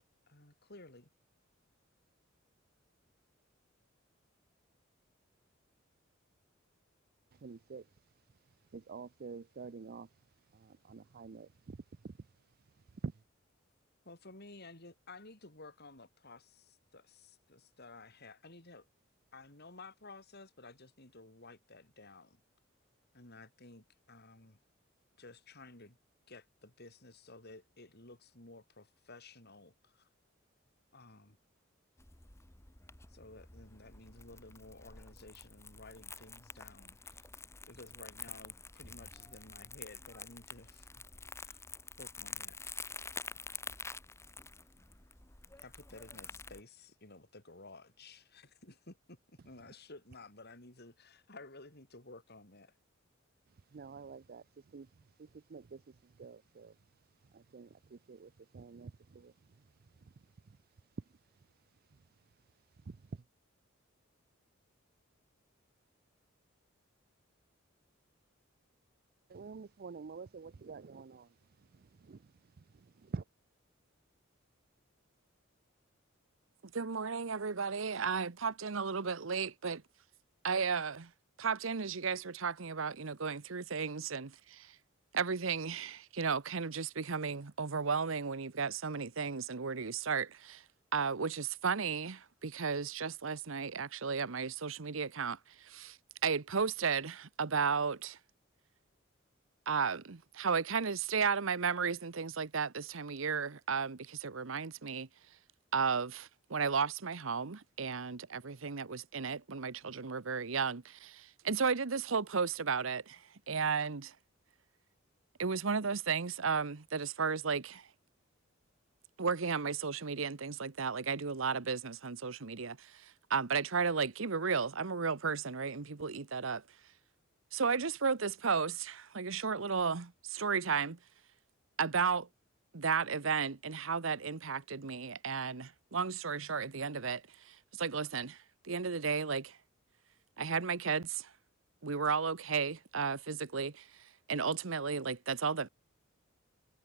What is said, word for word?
uh, clearly. twenty-six is also starting off uh, on a high note. Well, for me, I just I need to work on the process that I have. I need to. I know my process, but I just need to write that down. And I think um, just trying to get the business so that it looks more professional. Um, so that then that means a little bit more organization and writing things down. Because right now, it pretty much is in my head, but I need to work on that. I put that in that space, you know, with the garage. And I should not, but I need to, I really need to work on that. No, I like that. Systems, systems make businesses go, so I can appreciate what you're saying there for sure. Room this morning, Melissa, what you got going on? Good morning, everybody. I popped in a little bit late, but I uh, popped in as you guys were talking about, you know, going through things and everything, you know, kind of just becoming overwhelming when you've got so many things and where do you start? Uh, which is funny because just last night, actually, on my social media account, I had posted about um, how I kind of stay out of my memories and things like that this time of year um, because it reminds me of when I lost my home and everything that was in it when my children were very young. And so I did this whole post about it. And it was one of those things um, that as far as like working on my social media and things like that, like I do a lot of business on social media, um, but I try to like keep it real. I'm a real person, right? And people eat that up. So I just wrote this post, like a short little story time about that event and how that impacted me. And long story short, at the end of it, I was like, listen, at the end of the day, like I had my kids, we were all okay uh, physically. And ultimately, like that's all that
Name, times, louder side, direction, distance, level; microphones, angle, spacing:
voice 1, 0.3-1.1 14.0-18.9 19.3-22.4 23.1-24.6 25.2-26.0 26.3-30.1 30.9-31.4 33.1-37.3 37.6-41.0 41.4-41.6 42.0-42.8 45.6-49.2 49.4-52.7, left 2 dB, 50° left, 6.3 m, -54 dB
voice 2, 7.4-7.8 8.9-10.1 10.9-11.5 13.0-13.1 53.7-54.4 54.7-54.8 55.5-55.6 56.2-56.7 57.5-57.7 58.1-58.3 58.5-58.9 69.3-71.2 72.1-72.2 73.1-73.2, right 4 dB, 50° right, 0.5 m, -45 dB
Crumpling crinkling, 32.0-46.6, left 4 dB, 15° left, 1.5 m, -48 dB
voice 3, 76.7-79.8 80.4-81.1 81.4-84.8 85.1-90.6 90.9-96.0 96.2-98.2 99.7-105.1 105.7-114.1 115.4-117.9 119.2-126.6 127.5-131.0 131.8-132.3 132.7-139.6 140.4-141.3 141.8-145.7, right 5 dB, 70° right, 0.9 m, -34 dB
head